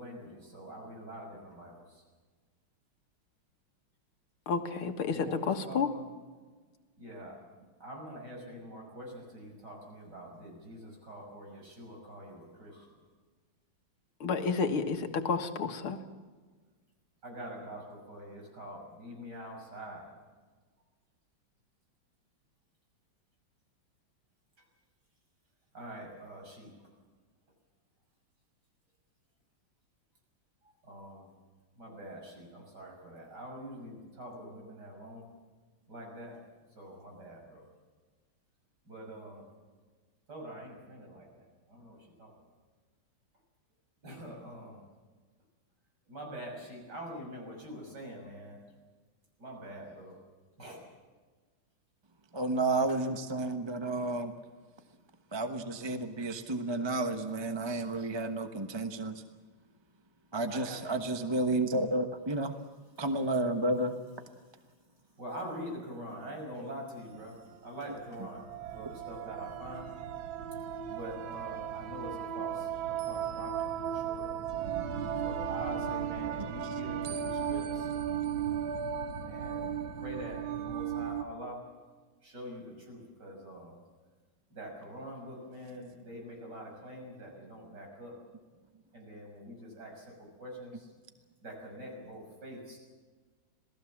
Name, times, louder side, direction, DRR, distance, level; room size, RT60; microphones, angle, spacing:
voice 1, 0.0-2.0 5.1-6.0 7.0-13.0 17.2-20.1 24.6-24.7 25.7-26.7 30.6-31.3 31.8-35.3 35.9-36.4 36.7-37.6 38.9-39.5 40.3-42.5 44.0-44.8 46.1-48.8 49.4-50.2 50.6-50.8 52.9-53.7 60.5-61.0 63.1-63.2 65.2-68.5 68.7-69.9 70.9-74.3 75.2-77.9 79.2-81.6 82.2-83.8 84.5-88.2 88.9-90.9 91.4-92.8, equal, 50° right, 1 dB, 6.9 m, -45 dB
voice 2, 4.5-5.9 14.2-16.0, left 5 dB, 90° left, 6 dB, 2.5 m, -30 dB
voice 3, 52.3-54.3 55.3-59.1 60.3-62.5 63.0-63.9, right 2 dB, 20° right, 7 dB, 0.7 m, -31 dB
sound 1, 67.1-67.2 67.8-81.2, right 8 dB, 70° right, 1.7 m, -36 dB
27.5 x 18.5 x 7.3 m, 1.4 s
omnidirectional pair, 2.3 m